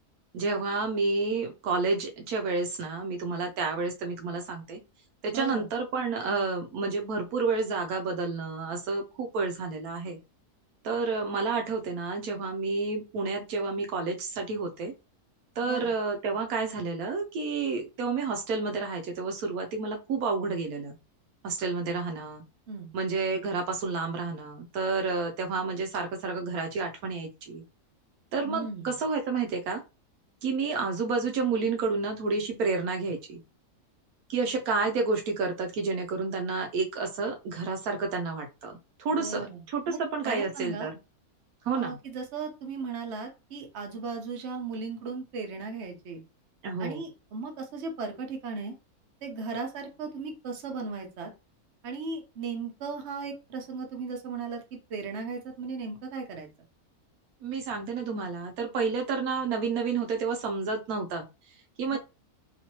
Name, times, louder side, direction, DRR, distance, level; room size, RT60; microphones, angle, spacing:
voice 1, 0.3-4.8 5.2-10.2 10.8-14.9 15.6-21.0 21.4-22.4 22.9-27.6 28.3-29.8 30.4-33.4 34.3-40.9 41.6-42.0 46.6-47.0 57.4-61.2 61.8-62.0, right 4 dB, 85° right, 4 dB, 1.1 m, -30 dB
voice 2, 5.3-5.7 15.6-15.9 22.7-22.9 28.4-29.0 39.1-40.9 41.7-46.2 46.8-48.7 49.2-51.3 51.8-56.5 61.9-62.0, right 4 dB, 55° right, 3 dB, 1.0 m, -37 dB
3.1 x 2.8 x 2.9 m, 0.29 s
omnidirectional pair, 1.6 m